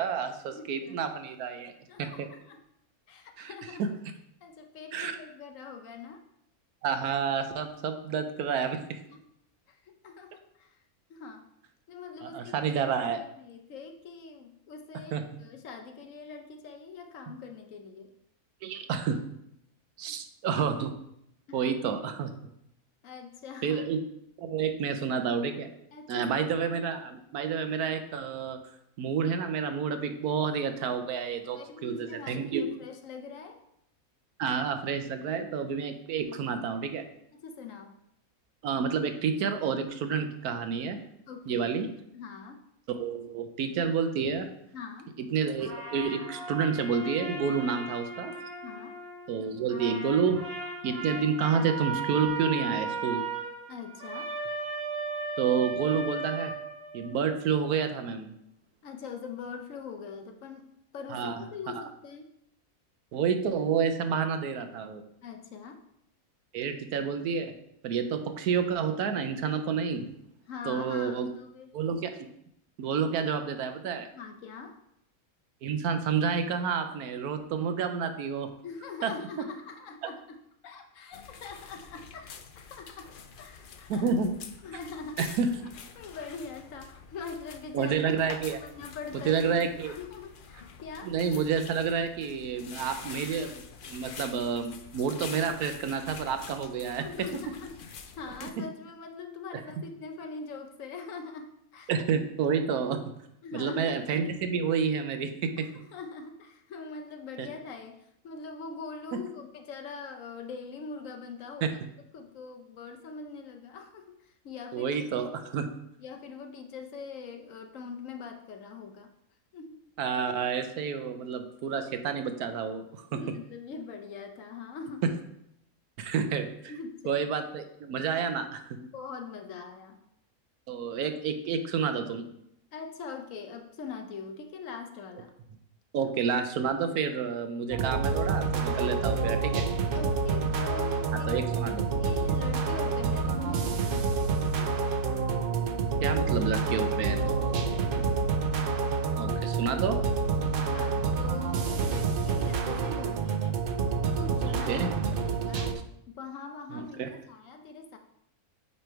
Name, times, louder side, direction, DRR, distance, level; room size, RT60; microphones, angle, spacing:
voice 1, 0.0-1.7 2.0-2.3 3.4-3.5 3.8-3.9 4.9-5.2 6.8-9.0 12.2-13.2 15.1-15.2 18.6-19.2 20.0-20.9 21.5-22.3 23.6-24.0 24.4-25.7 26.1-28.6 29.0-32.7 34.4-37.0 38.6-41.0 41.5-41.9 42.9-44.5 45.2-48.4 49.3-50.4 50.8-53.2 55.4-56.5 56.9-58.3 61.1-61.4 61.7-61.9 63.1-65.0 66.5-67.5 67.8-70.1 70.6-71.3 71.7-72.3 72.8-74.1 75.6-78.5 79.0-79.1 80.0-80.1 83.9-84.3 85.2-85.5 87.7-88.6 89.1-89.9 91.0-97.1 99.5-99.6 101.9-103.0 103.5-105.7 107.4-107.5 109.1-109.2 111.6-111.7 114.7-115.7 120.0-123.2 125.0-125.1 126.0-126.5 127.1-128.8 130.7-132.2 135.9-139.6 141.3-141.9 146.0-147.4 149.1-150.0 154.7-154.9 156.7-157.1, right 6 dB, 85° right, 8 dB, 1.2 m, -29 dB
voice 2, 0.5-1.0 1.9-2.6 3.1-3.8 4.4-6.2 9.1-9.3 9.7-10.8 11.1-11.4 11.9-12.7 13.0-18.1 20.0-20.2 21.5-21.7 23.0-23.8 25.9-26.4 31.5-33.6 36.1-36.3 37.3-38.0 41.3-41.7 42.1-42.6 44.7-45.1 47.5-47.7 48.6-49.0 53.7-54.3 58.8-62.3 65.2-65.8 70.5-71.8 74.1-74.8 78.6-80.4 80.6-83.1 83.4-84.1 84.6-85.3 85.9-87.9 88.6-89.5 90.0-91.2 97.0-101.9 103.4-104.0 105.6-111.8 112.1-115.0 116.0-119.1 119.5-119.8 123.1-125.1 126.0-126.1 126.7-127.2 128.8-130.0 132.7-135.3 139.9-141.3 141.9-144.8 147.2-148.1 150.7-153.6 154.0-155.8 156.1-158.0, left 5 dB, 65° left, 5 dB, 1.0 m, -43 dB
sound 1, 45.6-49.4 49.7-57.2, right 4 dB, 45° right, 1.3 m, -36 dB
sound 2, 81.1-98.5, left 6 dB, 80° left, 0.4 m, -46 dB
sound 3, 137.7-155.7, right 4 dB, 70° right, 0.5 m, -28 dB
8.3 x 3.3 x 4.5 m, 0.76 s
omnidirectional pair, 1.5 m